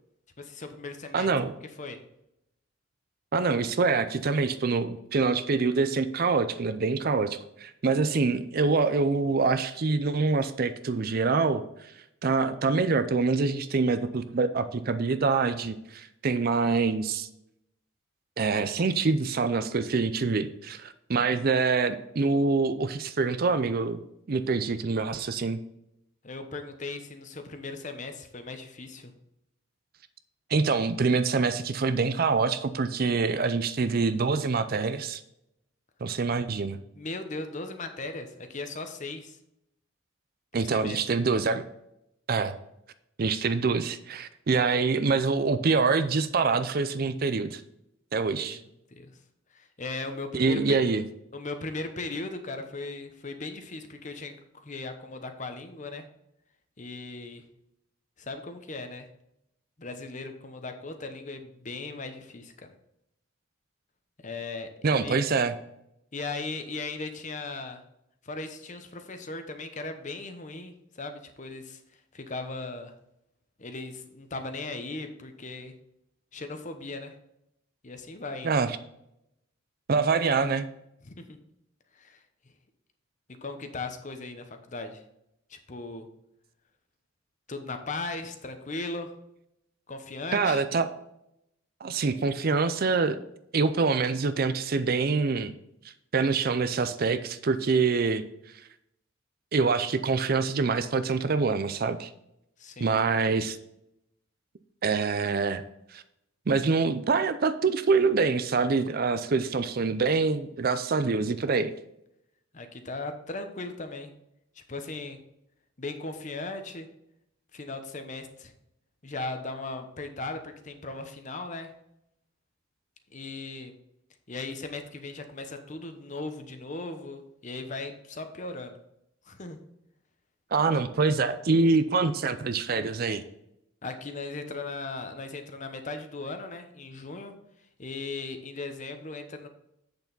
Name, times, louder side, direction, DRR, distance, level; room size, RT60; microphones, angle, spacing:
voice 1, 0.4-1.3 1.8-2.0 26.2-29.1 36.9-39.4 40.5-41.0 48.4-48.6 48.9-49.2 49.5-51.0 51.3-56.1 56.8-57.4 58.2-59.1 59.8-62.7 64.2-65.2 66.1-67.8 68.2-71.8 72.1-72.9 73.6-75.7 76.3-77.1 77.8-78.6 81.0-81.4 81.9-82.2 83.4-85.0 85.5-86.1 87.5-89.1 89.9-90.6 102.6-103.0 112.5-114.1 114.6-115.2 115.8-116.9 117.5-118.5 119.0-121.7 123.1-123.7 124.3-128.8 129.3-129.6 133.8-137.3 137.8-139.5, left 3 dB, 35° left, 7 dB, 0.9 m, -38 dB
voice 2, 1.1-1.5 3.3-11.6 12.2-17.3 18.4-24.0 24.3-25.6 30.5-35.2 36.0-36.8 40.5-41.6 42.3-42.5 43.2-47.6 48.1-48.6 50.3-51.0 64.8-65.5 78.4-78.8 79.9-80.7 90.3-90.9 91.8-93.2 93.5-95.5 96.1-98.2 99.5-102.1 102.8-103.6 104.8-105.6 105.9-106.0 106.5-111.7 130.5-133.2, right 4 dB, 45° right, 12 dB, 0.5 m, -25 dB
8.1 x 6.8 x 4.0 m, 0.81 s
head